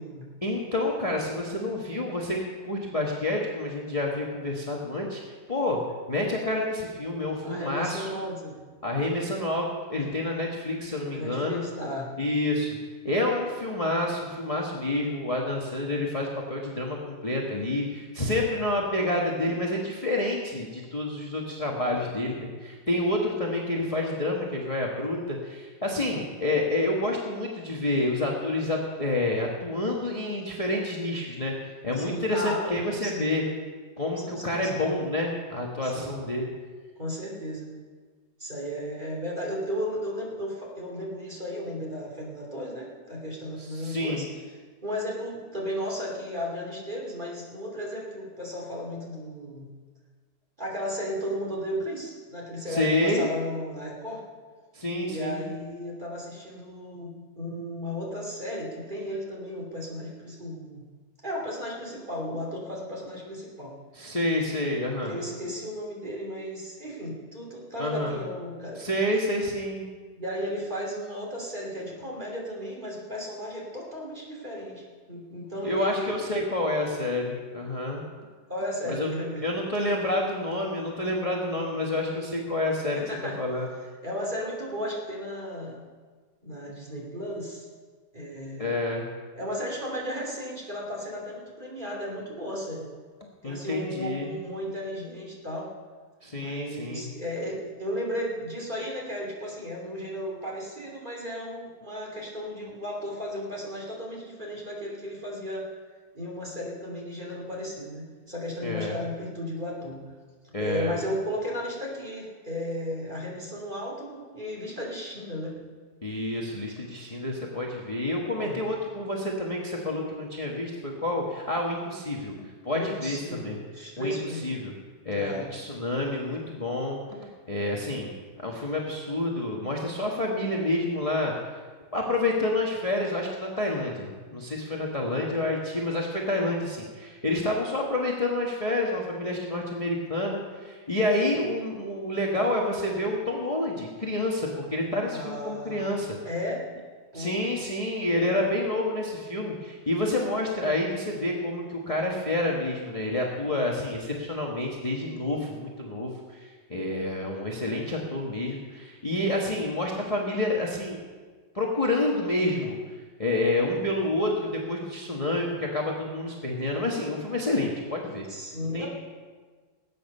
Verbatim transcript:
Então, cara, se você não viu, você que curte basquete, como a gente já havia conversado antes, pô, mete a cara nesse filme, é um Arremessando filmaço. Alto. Arremessando Alto, ele tem na Netflix, se eu não me engano. Netflix, tá. Isso. É um filmaço, um filmaço mesmo. O Adam Sandler ele faz o papel de drama completo ali. Sempre na pegada dele, mas é diferente de todos os outros trabalhos dele. Tem outro também que ele faz drama, que é Joia Bruta. Assim, é, é, eu gosto muito de ver os atores é, atuando em diferentes nichos, né? É muito Sim. interessante porque aí você vê como que o cara é bom, né? A atuação dele. Com certeza. Isso aí é verdade. Eu, eu, eu, lembro, eu, eu lembro disso aí, eu lembro da Fernanda Torres, né? Da questão da Fernanda Torres. Sim. Um exemplo também nosso aqui, a Adriana Esteves, mas um outro exemplo que o pessoal fala muito do. Aquela série Todo Mundo Odeia o Chris, naquele seriado que passava Sei. no- na Record. Sim, E sim. aí eu tava assistindo uma outra série que tem ele também, o personagem principal. É o personagem principal, o ator que faz o personagem principal. Sei, sei. Que eu Aham. esqueci o nome dele, mas enfim, tu, tu tá ligado quem é Aham. o cara. Sei, sei, sim. E aí ele faz uma outra série que é de comédia também, mas o personagem é totalmente diferente. Então Eu acho que eu sei ele. qual é a série. Aham. Qual é a Mas série? eu, Me lembra eu não tô lembrado do nome, eu não tô lembrado do nome, mas eu acho que eu sei qual é a série que você tá falando. É uma série muito boa, acho que tem na, na Disney Plus. É, É, é uma série de comédia recente, que ela tá sendo até muito premiada, é muito boa a série. Tem assim, um humor, um entendi. humor inteligente e tal. Sim, Mas sim. é, é, eu lembrei disso aí, né? Que é tipo assim, é um gênero parecido, mas é um- uma questão de o ator fazer um personagem totalmente diferente daquele que ele fazia em uma série também de gênero parecido, né? Essa questão de mostrar a É, virtude do ator. É, mas é. eu coloquei na lista aqui, é, Arremessando Alto e Lista de Schindler. Isso, lista de Schindler, você pode ver. E eu comentei outro com você também que você falou que não tinha visto, foi qual? Ah, O Impossível. O Pode ver esse Impossível. também. Os O três filmes. Impossível. É, do É, tsunami, muito bom. É, assim, é um filme absurdo. Mostra só a família mesmo lá, aproveitando as férias, eu acho que na Tailândia. Não sei se foi na Tailândia ou Haiti, mas acho que foi Tailândia, sim. Eles estavam só aproveitando as férias, uma família acho que norte-americana. E aí, o, o legal é você ver o Tom Holland, criança, porque ele tá nesse filme como ah, criança. é, Sim, o, sim, ele era bem novo nesse filme. E você mostra, aí você vê como que o cara é fera mesmo, né? Ele atua assim, excepcionalmente, desde novo, muito novo. É um excelente ator mesmo. E assim, mostra a família assim, procurando mesmo. é, um pelo outro depois do tsunami, que acaba todo mundo se perdendo. Mas assim, um filme excelente, pode ver. Não sim. tem.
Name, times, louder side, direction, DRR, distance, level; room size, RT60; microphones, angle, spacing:
voice 1, 0.4-5.8 6.1-8.2 8.8-11.6 12.2-12.8 13.0-33.4 34.0-36.5 43.6-44.2 52.7-53.3 54.7-55.4 63.9-65.2 67.8-68.2 68.7-69.8 75.6-78.0 78.9-79.1 79.4-83.0 83.4-83.7 88.6-89.1 93.4-94.3 96.2-97.1 108.6-109.0 110.5-111.0 116.0-123.6 124.0-124.7 125.0-128.1 128.4-131.3 131.9-146.2 147.1-161.0 161.5-168.2 168.7-168.9, left 1 dB, 20° left, -2 dB, 1.3 m, -28 dB
voice 2, 7.4-8.6 11.1-12.1 31.9-33.3 34.2-34.9 35.8-36.2 37.0-37.7 38.4-44.2 44.8-49.7 50.6-54.2 55.0-60.9 61.2-63.8 65.1-68.8 70.2-76.2 78.5-79.4 83.0-83.4 84.0-85.8 86.4-87.7 88.1-88.6 89.4-92.9 93.4-95.7 96.4-105.7 106.1-110.0 110.6-115.6 118.3-118.6 122.7-124.5 125.1-125.5 145.1-146.7 147.1-147.5 168.3-168.9, equal, 25° right, -3 dB, 3.1 m, -34 dB
19.0 x 8.9 x 5.5 m, 1.5 s
omnidirectional pair, 1.9 m